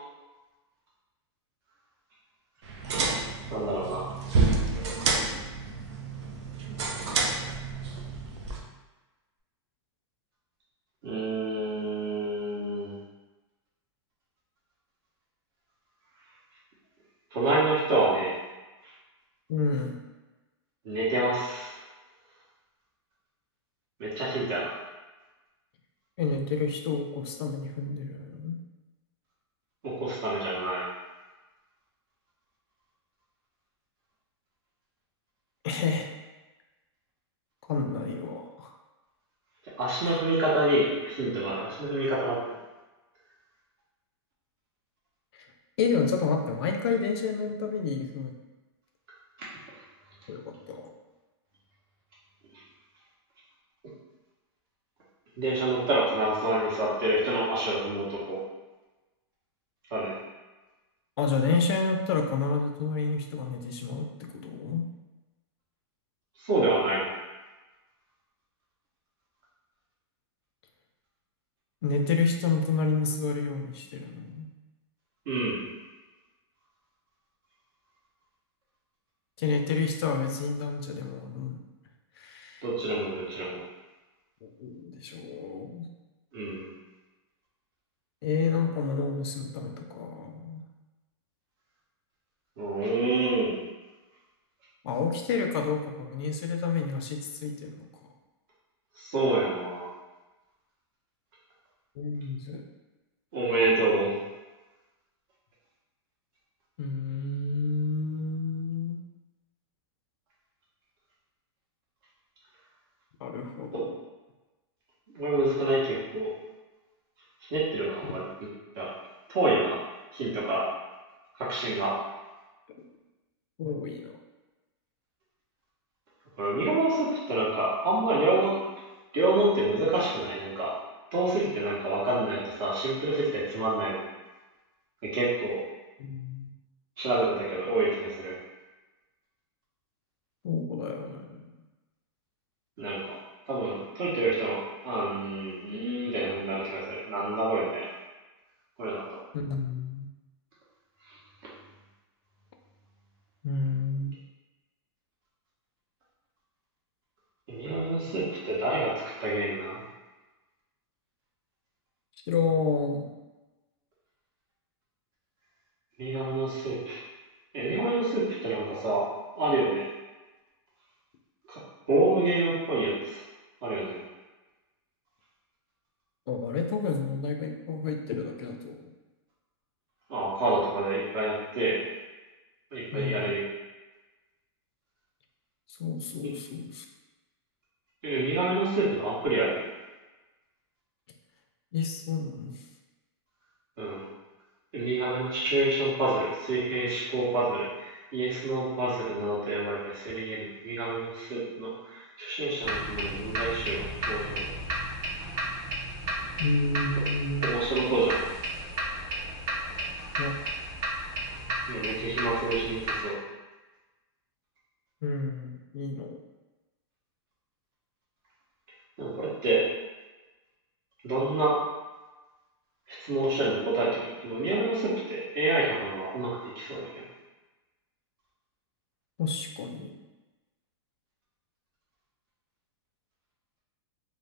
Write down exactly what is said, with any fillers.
なんだろうな。うーん。隣の人はね、うん。寝てます。めっちゃヒントやな。え、寝てる人を起こすために踏んでるの？起こすためじゃない。え、わかんないわ。足の踏み方にヒントがある。足の踏み方だって。え、でもちょっと待って、毎回電車に乗るたびに踏む。よかった。電車乗ったら必ず隣に座ってる人の足を踏む男。だね。あ、じゃあ電車に乗ったら必ず隣の人が寝てしまうってこと？そうではないな。寝てる人の隣に座るようにしてるの？うん。で、寝てる人は別に男女でも、うん、どっちでもどっちでも。でしょう。うん。えー、なんか物を盗むためとか。うーん。あ、起きてるかどうか確認するために足つついてるのか。そうやな。おめでとう。うーん。なるほど。これむずくない？結構。ひねってるな、お前。めっちゃ遠いよな。ヒントから。確信が。多いな。これ、身が回すって言ったらなんか、あんま両の、両のって難しくない？なんか、遠すぎてなんかわかんないとさ、シンプルすぎてつまんないの。結構、うん、調べてたけど多い気がする。そうだよね。なんか、多分、解いてる人も、あーん、ーみたいな風になる気がする。なんだこれみたいな。これだと。うん。うん。ミラノスープって誰が作ったゲームなん？知らん。ミラノスープ。え、ミラノスープってなんかさ、あるよね。かボードゲームっぽいやつ。あるよね。あ、あれ多分問題がいっぱい入ってるだけだと思う。ああ、カードとかでいっぱいやって、いっぱいやれる。そうそうそうそう。え、ミラノスープのアプリある？え、そうなの？うん。ウミガメのシチュエーションパズル、水平思考パズル、イエスノーパズルなどと呼ばれてセリゲーム、ウミガメのスープの初心者のための問題集を設けた。うーん。面白そうじゃん。いや、めっちゃ暇つぶしにくそう。うん、いいの。でもこれって、どんな質問したりも答えてくる。でも、ウミガメのスープって エーアイ とかの方がうまくできそうだけど。確かに。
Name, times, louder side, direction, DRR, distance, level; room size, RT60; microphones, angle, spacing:
sound 1, 2.6-8.6, right 3 dB, 80° right, 0.5 m, -29 dB
voice 1, 3.5-4.0 11.0-13.0 17.3-18.3 18.8-18.9 20.8-21.8 24.0-24.7 29.8-30.9 39.8-42.4 55.4-58.4 59.9-60.1 66.4-67.0 75.3-75.6 82.6-83.6 86.3-86.7 92.6-93.6 99.0-99.9 103.3-104.1 115.1-116.3 117.5-118.2 118.7-118.9 119.3-119.8 120.1-120.6 121.4-121.9 126.4-128.6 129.1-130.7 131.1-134.0 135.1-135.6 137.0-138.4 142.8-143.2 143.5-147.9 148.8-149.2 157.5-159.8 166.0-167.0 167.5-169.1 169.3-169.9 171.5-171.6 171.9-173.2 173.6-174.0 180.1-181.8 182.7-183.4 188.0-189.6 193.8-194.1 194.7-203.8 204.1-204.5 207.4-208.2 211.7-213.1 219.0-219.6 221.0-221.6 222.9-223.9 224.2-226.3 226.5-227.0, right 2 dB, 55° right, -6 dB, 1.1 m, -28 dB
voice 2, 19.5-20.0 26.2-28.6 35.6-36.1 37.7-38.7 40.0-40.1 45.3-45.4 45.8-48.3 50.3-50.8 61.2-64.9 71.8-74.5 79.4-81.6 82.2-82.6 84.4-85.9 88.2-90.6 94.8-97.9 102.0-102.6 106.8-109.0 113.2-114.0 118.0-118.1 123.6-124.2 136.0-136.5 140.4-141.5 149.3-150.1 153.4-154.1 162.3-163.1 176.3-178.9 182.9-183.3 185.8-186.8 191.7-192.6 206.4-207.5 210.2-210.3 215.0-216.2 229.2-229.9, left 4 dB, 65° left, 4 dB, 0.4 m, -30 dB
sound 2, 202.6-213.0, right 1 dB, 25° right, 0.4 m, -33 dB
2.5 x 2.0 x 3.2 m, 1.2 s
supercardioid pair, 155°, 14 cm